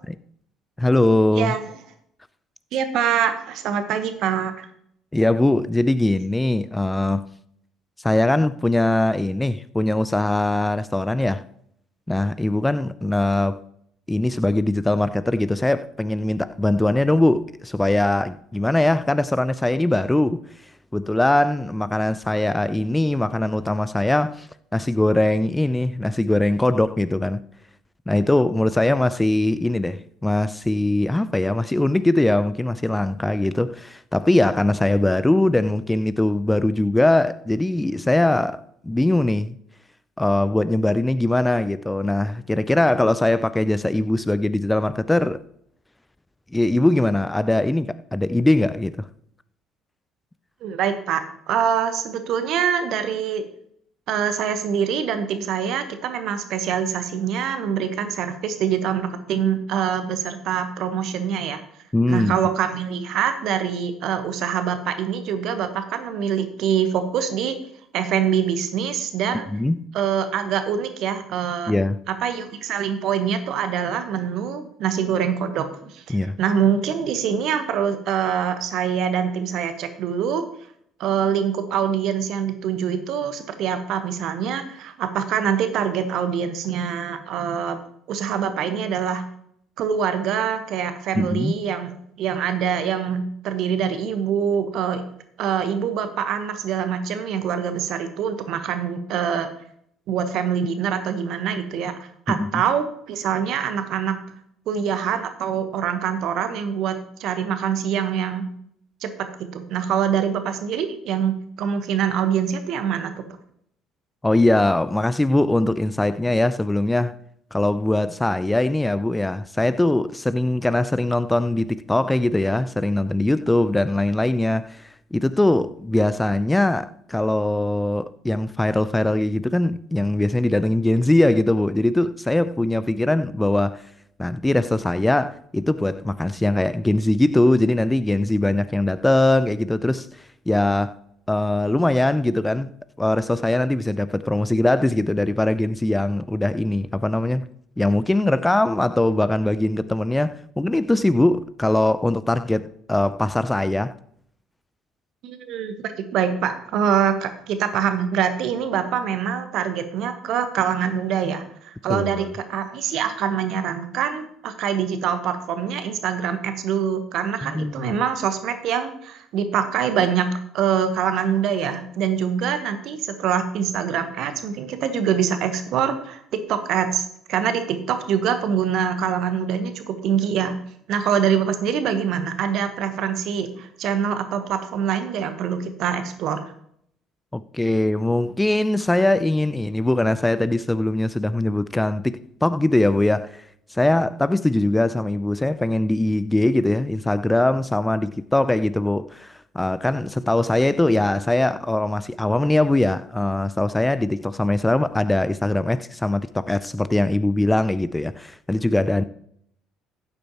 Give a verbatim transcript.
Hai. Halo, Iya, iya Pak. Selamat pagi Pak. ya Bu. Jadi gini, eh, saya kan punya ini, punya usaha restoran ya. Nah, Ibu kan nah, ini sebagai digital marketer gitu. Saya pengen minta bantuannya dong Bu, supaya gimana ya? Kan restorannya saya ini baru. Kebetulan makanan saya ini, makanan utama saya nasi goreng ini, nasi goreng kodok gitu kan. Nah, itu menurut saya masih ini deh, masih apa ya, masih unik gitu ya, mungkin masih langka gitu. Tapi ya karena saya baru dan mungkin itu baru juga, jadi saya bingung nih eh, buat nyebarinnya gimana gitu. Nah, kira-kira kalau saya pakai jasa Ibu sebagai digital marketer, i- Ibu gimana? Ada ini nggak? Ada ide nggak gitu? Hmm, Baik Pak. Eh, sebetulnya dari eh, saya sendiri dan tim saya, kita memang spesialisasinya memberikan servis digital marketing eh, beserta promotionnya ya. Nah, Hmm, kalau kami lihat dari eh, usaha Bapak ini juga, Bapak kan memiliki fokus di F and B bisnis dan hmm, eh, agak unik ya. eh, ya, apa unique selling point-nya tuh adalah menu nasi goreng kodok. ya, Nah, mungkin di sini yang perlu eh, saya dan tim saya cek dulu eh, lingkup audiens yang dituju itu seperti apa. Misalnya, apakah nanti target audiensnya eh, usaha Bapak ini adalah keluarga kayak hmm, family yang yang ada yang terdiri dari ibu, eh, eh, ibu, bapak, anak segala macam yang keluarga besar itu untuk makan eh, buat family dinner atau gimana gitu ya. hmm, Atau misalnya anak-anak kuliahan atau orang kantoran yang buat cari makan siang yang cepat gitu. Nah, kalau dari Bapak sendiri yang kemungkinan audiensnya tuh yang mana tuh, Pak? Oh iya, makasih Bu untuk insight-nya ya sebelumnya. Kalau buat saya ini ya Bu ya, saya tuh sering karena sering nonton di TikTok kayak gitu ya, sering nonton di YouTube dan lain-lainnya. Itu tuh biasanya kalau yang viral-viral kayak gitu kan yang biasanya didatengin Gen Z ya gitu Bu. Jadi tuh saya punya pikiran bahwa nanti resto saya itu buat makan siang kayak Gen Z gitu. Jadi nanti Gen Z banyak yang dateng kayak gitu. Terus ya eh, lumayan gitu kan eh, resto saya nanti bisa dapat promosi gratis gitu daripada Gensi yang udah ini apa namanya yang mungkin ngerekam atau bahkan bagiin ke temennya mungkin itu sih Bu kalau untuk target eh, pasar saya. Hmm, baik-baik Pak. Eh, Ka- kita paham. Berarti ini Bapak memang targetnya ke kalangan muda ya. Kalau dari Betul. kami sih akan menyarankan pakai digital platformnya Instagram Ads dulu. Karena kan itu Hmm. memang sosmed yang dipakai banyak eh, kalangan muda ya. Dan juga nanti setelah Instagram Ads mungkin kita juga bisa explore TikTok Ads. Karena di TikTok juga pengguna kalangan mudanya cukup tinggi ya. Nah, kalau dari Bapak sendiri bagaimana? Ada preferensi channel atau platform lain nggak yang perlu kita explore? Oke, mungkin saya ingin ini Bu karena saya tadi sebelumnya sudah menyebutkan TikTok gitu ya Bu ya. Saya tapi setuju juga sama Ibu. Saya pengen di I G gitu ya, Instagram sama di TikTok kayak gitu Bu. Eh, kan setahu saya itu ya saya orang masih awam nih ya Bu ya. Eh, setahu saya di TikTok sama Instagram ada Instagram Ads sama TikTok Ads seperti yang Ibu bilang kayak gitu ya. Tadi juga ada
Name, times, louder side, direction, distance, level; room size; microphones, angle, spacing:
voice 1, 0.8-1.5 5.1-7.3 8.0-11.4 12.1-13.6 14.1-20.4 20.9-24.5 24.7-27.4 28.1-39.6 40.2-45.4 46.5-49.1 61.9-62.4 69.5-69.8 71.7-72.0 76.1-76.3 91.2-91.6 102.3-102.6 114.2-117.1 117.5-133.8 134.2-140.1 140.5-140.9 141.3-147.5 147.8-153.9 161.9-162.3 167.4-168.0 187.3-193.4 193.7-209.0, left 1 dB, 10° left, 0.4 m, -21 dB
voice 2, 1.3-1.7 2.7-4.7 50.6-53.4 54.1-61.6 62.1-67.6 67.9-69.5 69.9-71.7 72.1-80.5 81.0-87.8 88.1-89.2 89.8-95.0 95.4-99.5 100.1-101.9 102.3-104.2 104.7-108.4 109.0-113.2 155.2-170.3 170.5-180.5 180.9-186.4, right 8 dB, 55° right, 1.1 m, -24 dB
11.5 x 9.1 x 2.9 m
figure-of-eight pair, 55°, 0 cm